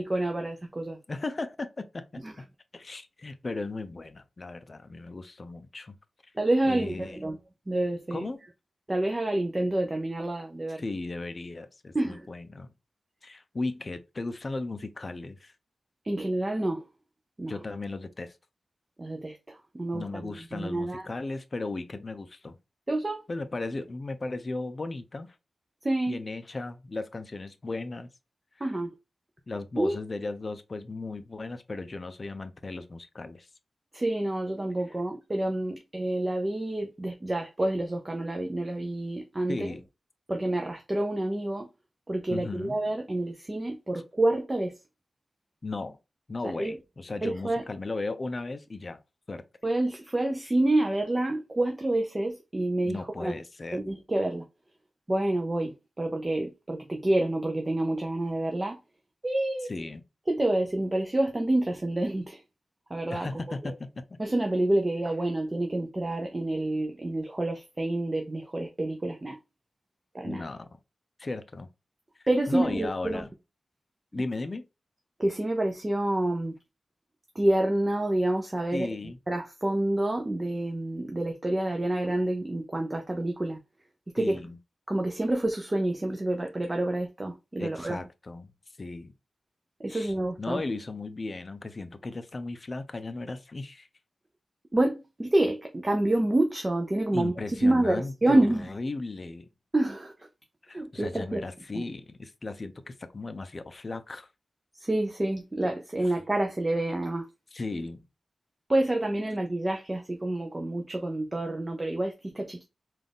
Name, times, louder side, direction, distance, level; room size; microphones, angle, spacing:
voice 1, 0.0-1.0 2.2-2.3 6.3-7.4 7.7-8.3 8.9-10.8 11.9-12.3 16.0-16.8 17.4-17.6 19.0-21.0 22.9-23.2 25.8-26.2 28.6-28.9 29.8-30.0 33.9-39.7 40.3-41.7 42.1-44.8 46.4-46.8 47.2-47.6 49.6-53.3 53.7-54.4 55.1-58.8 59.2-59.7 60.3-62.4 62.9-63.7 64.2-69.4 70.1-70.4 72.3-73.2 74.1-74.2 75.2-76.6 77.3-78.9 79.3-83.6 84.1-84.4 84.9-88.0 89.8-90.6 94.7-98.7 99.7-100.1 100.7-101.4 101.7-101.8 104.7-107.3 108.7-112.6, right 1 dB, 25° right, 0.6 m, -28 dB
voice 2, 1.1-2.2 2.7-6.0 6.6-7.2 8.1-8.4 10.7-12.7 13.2-15.5 17.5-18.4 19.9-22.6 23.3-25.4 26.1-28.1 28.6-28.7 29.5-33.5 39.5-39.8 42.3-42.8 45.6-46.0 46.3-49.0 49.3-49.5 52.8-53.8 59.7-60.0 63.1-64.2 70.2-70.7 71.2-71.7 72.5-73.3 74.1-74.6 78.7-79.2 84.2-84.6 87.6-88.5 88.8-89.1 89.9-90.1 90.4-93.9 97.1-99.5 100.6-104.3 107.5-108.0, left 3 dB, 40° left, 0.5 m, -36 dB
3.8 x 2.5 x 3.5 m
wide cardioid pair, 90°, 0 cm